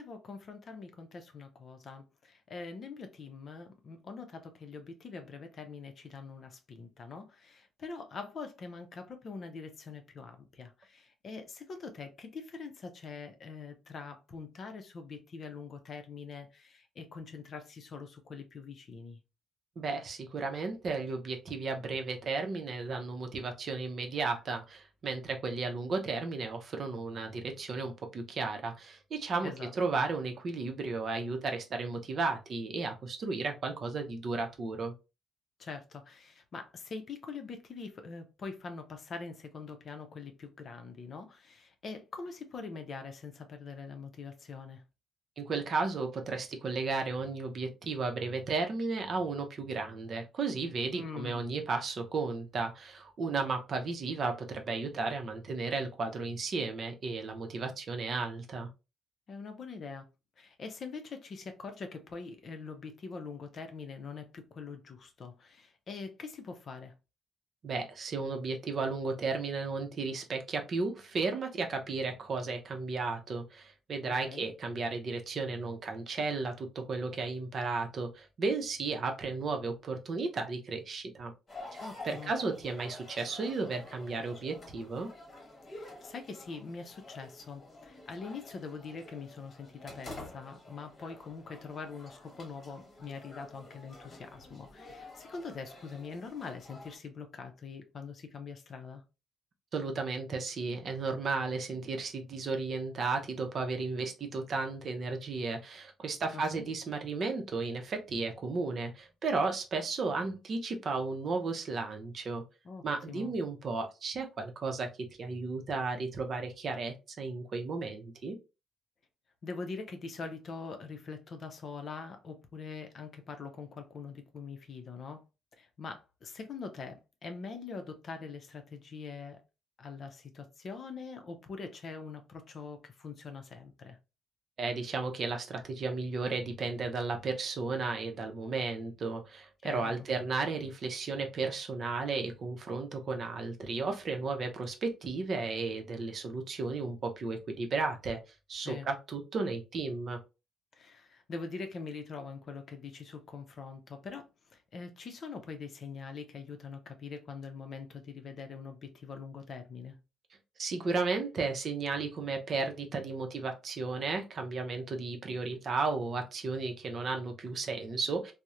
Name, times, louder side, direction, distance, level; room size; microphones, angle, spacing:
voice 1, 0.0-19.2 29.4-29.7 35.6-44.8 50.9-51.5 59.3-60.1 60.4-66.9 74.1-74.4 81.8-82.3 85.7-99.0 106.3-106.6 112.6-113.3 119.4-125.2 125.5-129.4 129.8-134.0 139.6-140.0 148.6-148.9 150.8-160.0, left 4 dB, 50° left, 0.5 m, -44 dB
voice 2, 19.8-34.9 45.4-58.7 67.6-81.3 81.7-85.1 99.7-112.4 112.8-114.9 115.2-118.4 134.6-148.2 148.5-150.2 160.6-168.3, right 4 dB, 55° right, 0.5 m, -34 dB
sound 1, 81.5-97.0, left 2 dB, 30° left, 1.1 m, -49 dB
2.8 x 2.0 x 2.3 m
cardioid pair, 90°, 0 cm